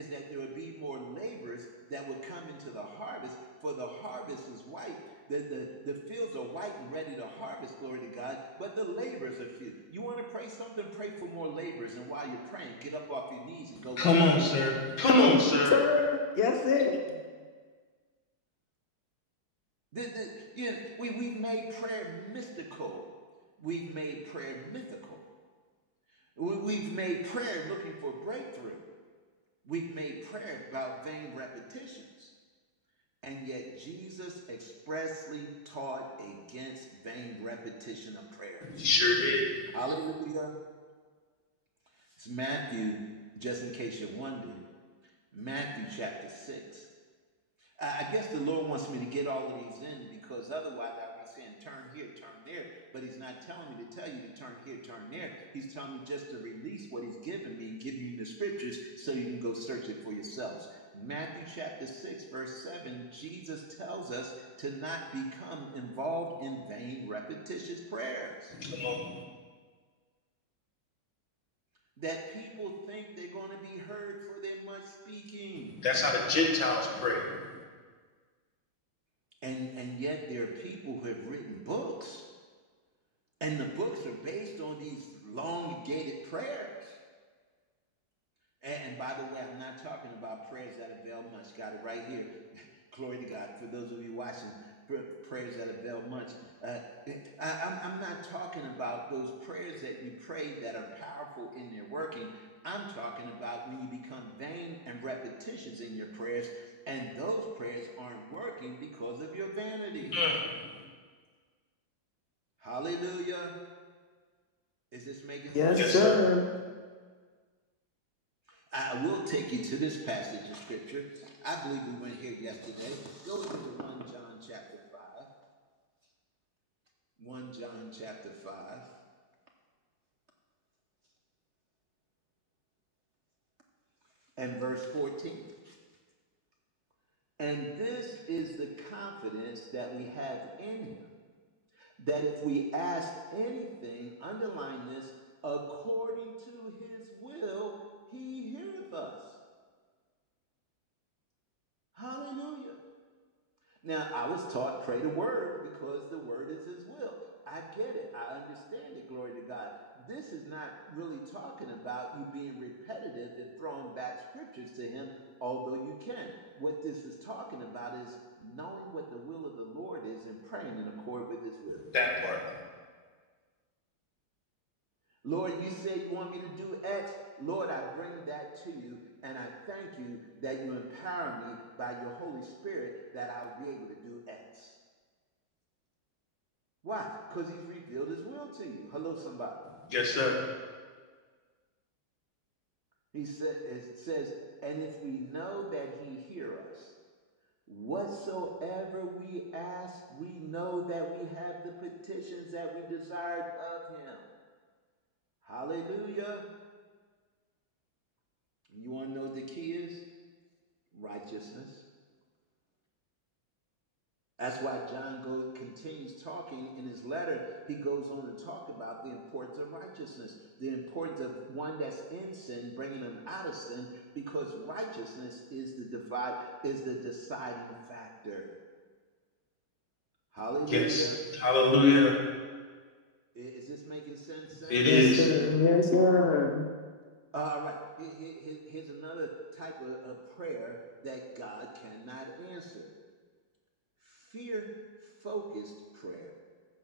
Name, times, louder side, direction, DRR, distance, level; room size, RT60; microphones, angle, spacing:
voice 1, 0.0-3.4 3.6-5.0 5.3-14.1 14.4-14.6 19.9-23.0 23.6-25.2 26.4-28.8 29.6-32.3 33.2-38.9 39.7-40.5 42.0-43.0 43.4-44.6 45.3-46.9 47.6-52.7 52.9-68.6 72.0-75.7 79.4-82.2 83.4-87.0 88.6-92.3 92.5-110.2 112.6-113.5 114.9-115.8 118.5-124.6 124.9-125.3 127.2-128.9 134.4-135.8 137.4-141.1 141.7-145.1 145.4-147.7 148.1-149.4 151.9-152.7 153.8-157.1 157.5-165.1 165.4-171.8 175.2-184.8 186.8-189.6 193.1-194.3 194.6-196.9 197.7-204.2 205.4-206.4 208.7-210.0 210.9-211.8 214.4-217.4 217.7-228.5 230.3-231.2 233.3-234.8 237.3-240.8 241.0-242.9 244.0-244.7 245.0-246.3, right 2 dB, 45° right, 1 dB, 1.0 m, -38 dB
voice 2, 14.0-15.7 38.7-39.5 68.6-69.2 75.8-77.4 110.1-110.5 115.8-116.2 171.9-172.4 189.9-190.4 230.7-231.1 231.4-232.2 234.7-235.3, left 2 dB, 70° left, 1 dB, 2.3 m, -26 dB
voice 3, 15.1-17.0 115.5-116.4 234.9-236.7, left 3 dB, 50° left, 4 dB, 0.7 m, -25 dB
14.0 x 8.0 x 5.7 m, 1.6 s
omnidirectional pair, 2.1 m